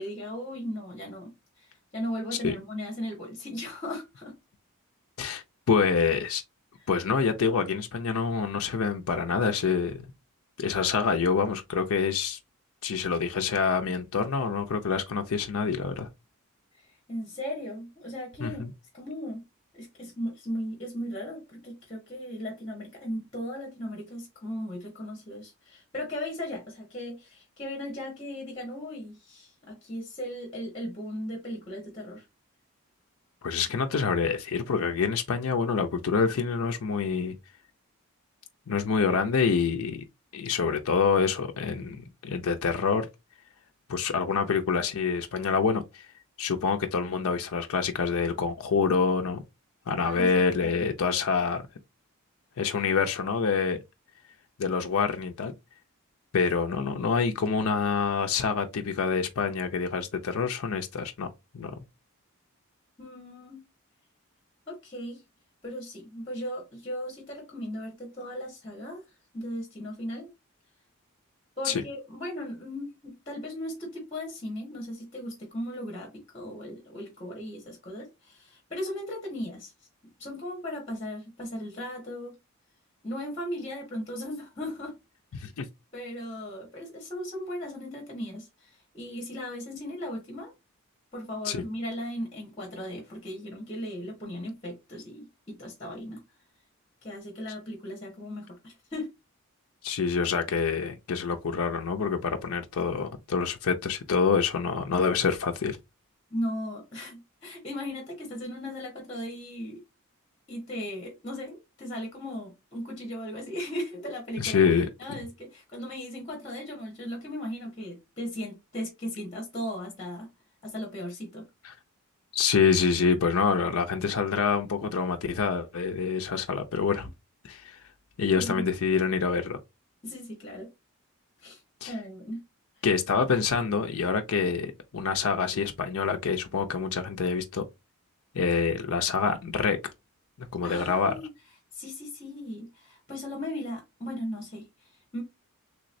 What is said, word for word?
Que diga: "Uy, no, ya no, ya no vuelvo a tener Sí. monedas en el bolsillo". Pues, pues no, ya te digo, aquí en España no, no se ven para nada ese, esa saga. Yo, vamos, creo que es, si se lo dijese a mi entorno, no creo que las conociese nadie, la verdad. En serio, o sea que Ujú. es como, es que es muy, es muy, es muy raro, porque creo que Latinoamérica, en toda Latinoamérica es como muy reconocido eso. Pero ¿qué veis allá? O sea, ¿qué, qué ven allá que digan, uy, aquí es el, el, el boom de películas de terror? Pues es que no te sabría decir, porque aquí en España, bueno, la cultura del cine no es muy, no es muy grande y, y sobre todo eso, en, en de terror, pues alguna película así española, bueno, supongo que todo el mundo ha visto las clásicas del Conjuro, ¿no? Ah, sí. Annabelle, eh, toda esa, ese universo, ¿no? De, de los Warren y tal. Pero no, no, no hay como una saga típica de España que digas de terror, son estas, no, no. Mm, ok, pero sí, pues yo, yo sí te recomiendo verte toda la saga de Destino Final. Sí. Porque, bueno, mm, tal vez no es tu tipo de cine, no sé si te guste como lo gráfico o el, o el gore y esas cosas, pero son entretenidas, son como para pasar, pasar el rato, no en familia de pronto, son- pero, pero son, son buenas, son entretenidas. Y si la ves en cine, la última, por favor, Sí. mírala en, en cuatro D, porque dijeron que le, le ponían efectos y, y toda esta vaina, que hace que la película sea como mejor. Sí, sí, o sea que, que se lo ocurraron, ¿no? Porque para poner todo, todos los efectos y todo, eso no, no debe ser fácil. No, imagínate que estás en una sala cuatro D y, y te, no sé, te sale como un cuchillo o algo así de la película. Sí, No, es que cuando me dicen cuatro D, yo, yo es lo que me imagino, que te sientes, que sientas todo hasta, hasta lo peorcito. sí, sí, sí, pues no, la la gente saldrá un poco traumatizada de, de esa sala, pero bueno, ellos también Sí, decidieron ir a verlo. sí, sí, claro. Ay, bueno. Que estaba pensando, y ahora que una saga así española, que supongo que mucha gente haya visto, eh, la saga REC, como de Ah, grabar. sí, sí, sí. Pues solo me vi la, bueno, no sé.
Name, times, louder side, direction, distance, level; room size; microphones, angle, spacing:
voice 1, 0.0-4.3 16.7-18.7 18.9-19.4 19.7-32.3 50.0-50.3 50.6-50.8 63.0-63.6 64.7-65.2 65.6-69.0 69.3-70.3 71.6-79.7 80.2-82.4 83.0-84.9 85.9-90.5 91.1-96.2 97.0-99.1 106.3-109.8 110.5-120.3 120.6-121.4 128.3-128.6 130.0-130.7 131.4-131.6 131.9-132.4 140.6-141.3 141.7-145.2, left 1 dB, 25° left, 1.2 m, -37 dB
voice 2, 5.2-6.4 6.9-10.0 10.6-12.4 12.8-16.1 18.4-18.7 33.4-37.3 38.7-40.0 40.3-43.1 43.9-46.1 46.4-49.4 49.9-51.7 52.6-53.8 54.6-55.5 56.3-61.3 61.5-61.7 71.6-71.8 85.3-85.7 91.4-91.6 99.8-105.8 114.4-114.9 121.6-121.7 122.3-127.1 127.4-127.8 128.2-129.6 131.8-131.9 132.8-137.6 138.3-139.8 140.4-141.1, left 5 dB, 75° left, 0.5 m, -26 dB
3.3 x 3.0 x 2.6 m
head